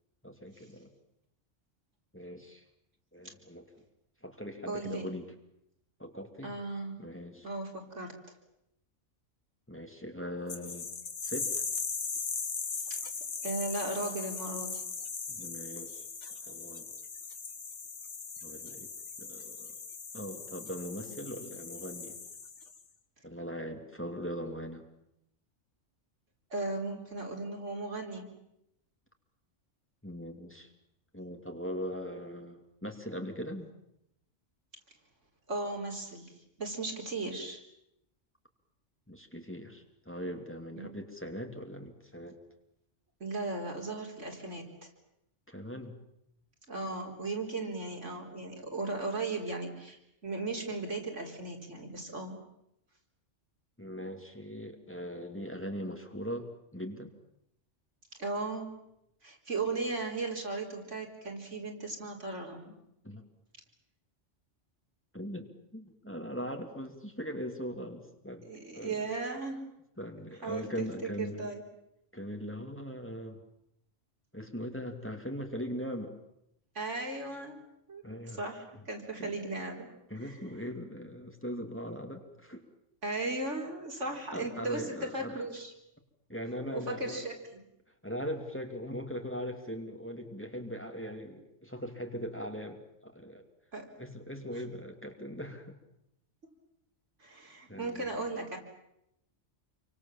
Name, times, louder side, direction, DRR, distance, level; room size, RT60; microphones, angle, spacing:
voice 1, 0.2-0.9 2.1-2.6 3.1-3.7 4.2-5.3 6.0-6.6 7.0-7.5 9.7-10.9 11.2-11.5 15.3-16.9 18.4-18.9 19.2-19.7 20.1-22.2 23.2-24.8 30.0-30.7 31.1-33.7 39.1-42.4 45.5-46.0 53.8-57.1 63.0-63.2 65.1-65.5 65.7-69.0 70.0-71.5 72.1-73.4 74.3-76.1 78.0-78.4 78.7-78.8 79.2-79.4 80.1-82.6 84.3-85.4 86.3-87.2 88.0-93.4 94.0-95.8 97.7-98.3, equal, 10° left, 4 dB, 2.7 m, -40 dB
voice 2, 4.7-5.1 6.4-7.0 7.4-8.2 12.9-13.0 13.4-14.8 26.5-28.3 35.5-36.3 36.6-37.6 40.8-40.9 43.2-44.7 46.7-52.4 58.2-58.7 59.2-62.7 68.4-69.6 70.4-70.6 71.2-71.6 76.7-77.6 77.9-78.0 78.3-79.9 83.0-85.7 86.7-87.6 93.7-93.9 97.2-98.6, right 2 dB, 80° right, 1 dB, 4.6 m, -36 dB
sound 1, 10.5-22.8, left 5 dB, 80° left, 1.8 m, -39 dB
28.0 x 24.5 x 7.4 m, 0.81 s
omnidirectional pair, 1.2 m